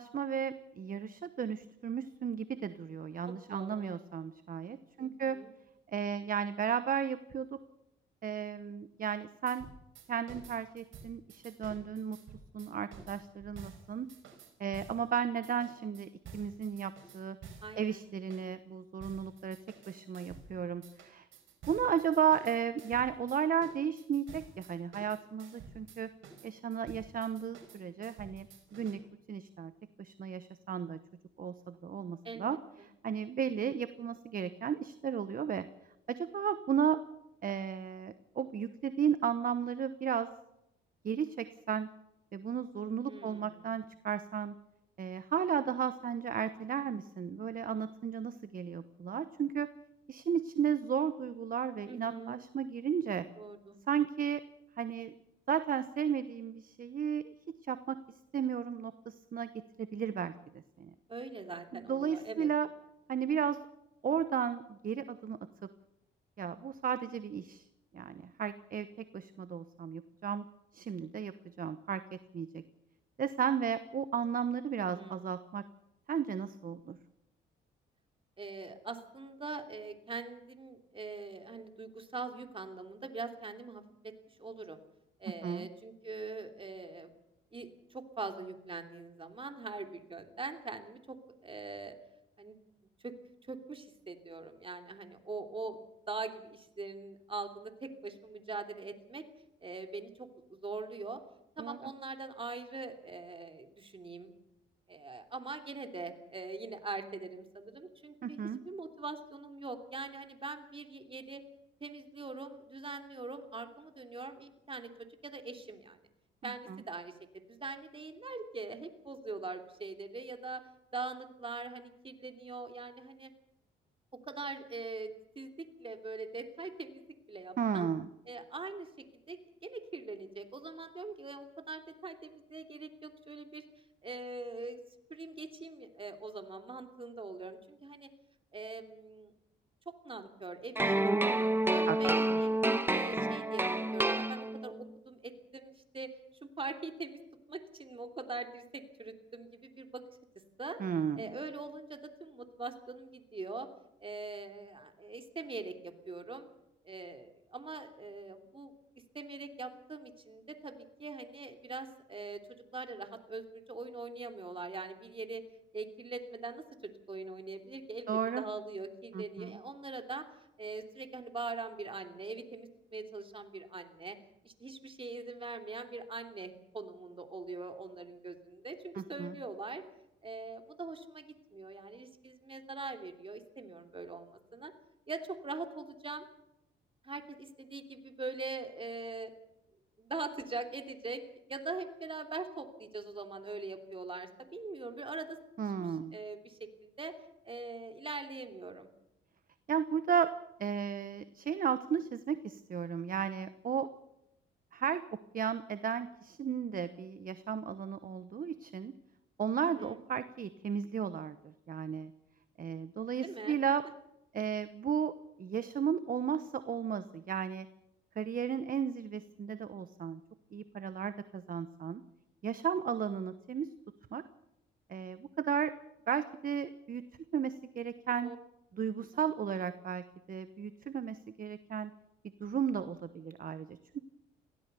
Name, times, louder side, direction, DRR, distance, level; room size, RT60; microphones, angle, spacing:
voice 1, 0.0-5.4 5.9-7.6 8.2-9.7 10.1-12.2 12.5-14.1 14.6-17.4 17.8-19.6 19.9-21.3 21.7-26.1 26.4-29.0 29.3-29.7 30.0-31.0 31.4-32.6 33.0-35.7 36.1-37.0 37.4-40.3 41.0-41.9 42.3-44.5 45.0-49.7 50.1-53.2 53.9-54.4 54.8-55.1 55.5-58.0 58.3-60.9 61.7-62.7 63.1-63.6 64.0-65.4 66.4-67.7 67.9-70.4 70.7-72.6 73.2-75.6 76.1-77.0 85.4-85.7 101.6-101.8 108.2-108.6 116.4-116.8 127.6-128.1 141.9-142.0 142.3-142.4 150.8-151.4 168.1-168.4 169.1-169.6 179.0-179.3 195.6-196.2 199.7-200.3 200.6-203.9 204.7-205.0 205.3-208.9 209.4-212.1 212.6-213.8 214.3-215.1 215.4-217.7 218.2-220.2 220.5-222.0 222.4-223.7 224.1-224.2 224.9-225.7 226.1-227.0 227.3-228.3 228.7-231.9 232.4-233.8, right 8 dB, 45° right, 13 dB, 1.0 m, -34 dB
voice 2, 3.5-4.0 5.0-5.5 17.6-18.0 32.2-32.4 32.8-32.9 43.1-43.8 51.9-52.4 53.4-53.8 61.1-62.5 74.8-75.2 78.4-84.1 84.4-84.8 85.2-87.1 87.5-91.2 91.4-91.9 92.4-92.6 93.0-93.1 93.5-95.8 96.1-99.2 99.6-101.2 101.6-104.3 104.9-108.4 108.6-111.4 111.8-116.0 116.4-120.6 120.9-123.3 124.2-127.9 128.3-128.9 129.3-133.6 134.0-134.8 135.1-138.1 138.5-139.3 139.8-142.5 142.9-146.1 146.6-147.2 147.5-150.0 150.6-150.8 151.2-153.7 154.0-156.5 156.8-158.7 159.1-162.4 162.7-165.4 165.7-168.1 168.4-170.2 170.6-174.2 174.4-179.8 180.2-181.3 181.5-184.7 185.1-186.2 187.0-189.3 190.0-191.2 191.5-195.4 195.8-197.1 197.4-198.9 209.6-210.0 213.2-213.6 228.2-228.4, right 3 dB, 25° right, 6 dB, 3.2 m, -43 dB
sound 1, 9.5-15.1 15.4-17.8 18.3-18.5 19.0-20.5 20.8-29.0, right 5 dB, 80° right, 5.2 m, -52 dB
sound 2, 140.8-144.9, right 1 dB, 10° right, 1.2 m, -29 dB
22.5 x 16.5 x 7.0 m, 0.86 s
cardioid pair, 90°, 20 cm